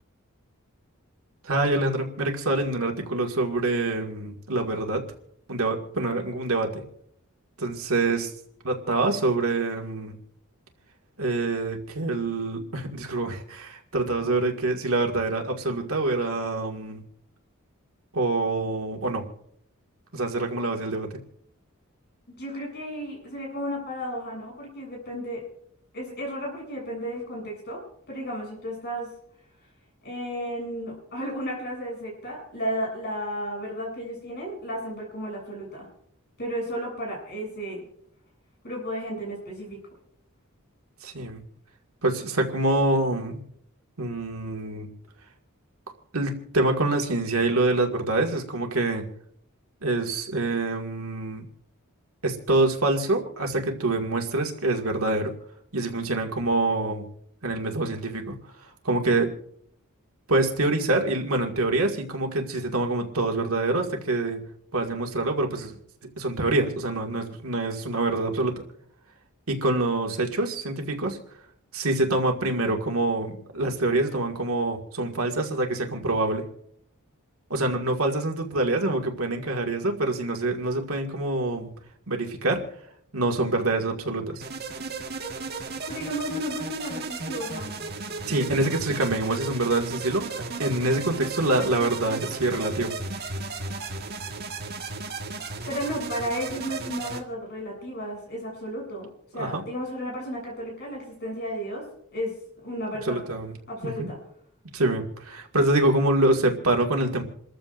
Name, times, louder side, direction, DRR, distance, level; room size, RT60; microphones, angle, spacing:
voice 1, 1.4-5.0 5.5-6.8 7.6-8.3 8.6-10.2 11.2-17.0 18.1-19.2 20.1-21.2 41.0-41.4 42.0-43.4 44.0-44.9 46.1-49.0 49.8-51.5 52.2-55.3 55.7-57.0 57.4-58.4 58.8-59.3 60.3-64.4 64.7-65.8 66.2-68.5 69.5-71.2 71.7-76.4 77.5-81.7 82.1-82.6 83.1-84.4 88.2-92.9 99.4-99.6 103.0-103.5 103.8-104.1 104.6-107.2, right 2 dB, 90° right, 2 dB, 2.1 m, -26 dB
voice 2, 22.3-25.4 25.9-27.8 28.1-29.1 30.0-35.9 36.4-37.9 38.6-39.8 85.9-87.7 95.7-99.1 99.3-101.9 102.1-103.2 103.7-104.2, equal, 50° left, -1 dB, 7.8 m, -33 dB
sound 1, 84.4-97.2, right 3 dB, 50° right, 1.7 m, -35 dB
28.5 x 14.0 x 2.6 m, 0.70 s
head